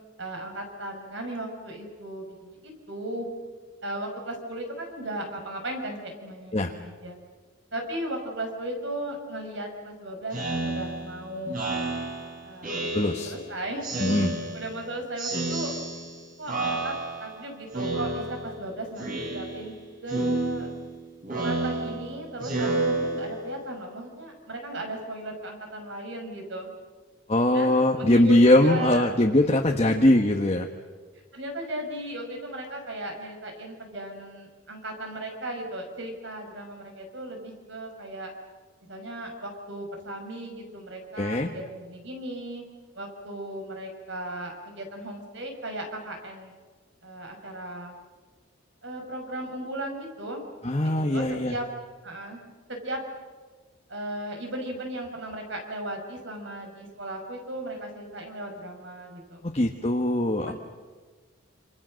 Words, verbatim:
eee, angkatan kami waktu itu, gitu itu, eee, waktu kelas sepuluh itu kan nggak ngapa-ngapain kan kayak cuma Iya. nyanyi-nyanyi aja. Tapi waktu kelas sepuluh itu ngelihat kelas dua belas udah mau, eee, Lulus? selesai Mhm. udah mau selesai waktu itu, kok ternyata takjub gitu, kok bisa kelas dua belas masih disiapin sematang ini, terus albumnya nggak ada kelihatan loh, maksudnya mereka nggak ada spoiler ke angkatan lain gitu. Dan Oh, meskipun diam-diam, juga eee, diam-diam ternyata jadi gitu ya? ternyata jadi, waktu itu mereka kayak nyeritain perjalanan angkatan mereka gitu, cerita drama mereka itu lebih ke kayak misalnya waktu persami gitu mereka Oke. kegiatan gini-gini, waktu mereka kegiatan home-stay kayak KKN, eee, acara, eee, program unggulan gitu, Ah, itu iya iya. setiap heeh, setiap, eee, event-event yang pernah mereka lewati selama di sekolahku itu mereka ceritain lewat drama gitu. Oh gitu.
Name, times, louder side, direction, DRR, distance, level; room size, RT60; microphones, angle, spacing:
voice 1, 0.2-3.3 3.8-7.2 7.7-11.8 12.4-12.9 13.2-13.9 14.5-15.7 16.4-16.9 17.2-19.7 20.0-20.7 21.4-26.7 27.5-29.1 29.8-30.0 31.3-38.3 38.9-42.6 42.9-46.5 47.0-47.9 48.8-50.4 50.8-51.7 52.0-52.4 52.7-53.0 53.9-59.5 60.5-60.6, right 1 dB, 65° right, 3 dB, 6.0 m, -36 dB
Speech synthesizer, 10.3-13.5 13.8-14.8 15.2-16.2 16.5-17.4 17.7-18.6 19.0-19.8 20.1-23.6, right 2 dB, 40° right, 6.3 m, -30 dB
voice 2, 12.9-13.3 14.0-14.4 27.3-30.7 41.2-41.5 50.6-51.5 59.4-60.5, left 1 dB, 30° left, 2 dB, 1.4 m, -21 dB
28.5 x 27.5 x 6.5 m, 1.4 s
head